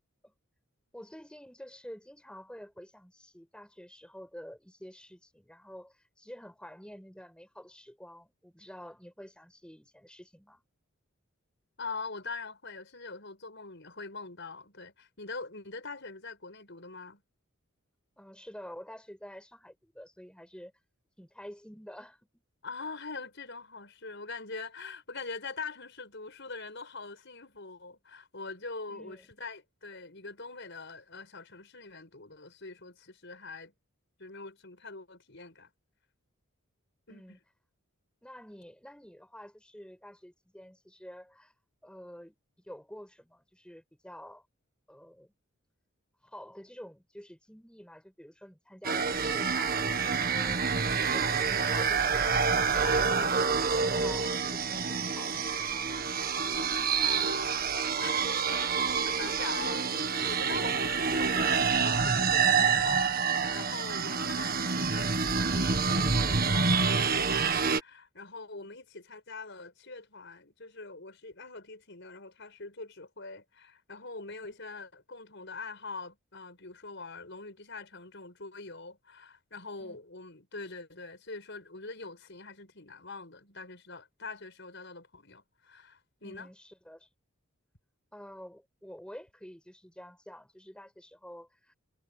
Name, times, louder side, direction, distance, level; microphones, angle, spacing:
voice 1, 0.9-10.6 18.2-20.7 21.2-22.2 28.9-29.3 37.1-37.4 38.2-41.5 41.8-42.3 42.6-44.4 44.9-45.3 46.2-53.6 53.9-55.6 68.6-68.7 74.3-74.5 79.8-80.0 86.2-87.1 88.1-91.8, equal, 5° left, 6.4 m, -49 dB
voice 2, 11.8-17.2 22.6-33.7 34.2-35.7 37.1-37.4 57.0-57.6 58.0-86.5, left 3 dB, 55° left, 6.4 m, -43 dB
sound 1, 48.8-67.8, right 5 dB, 45° right, 1.7 m, -27 dB
head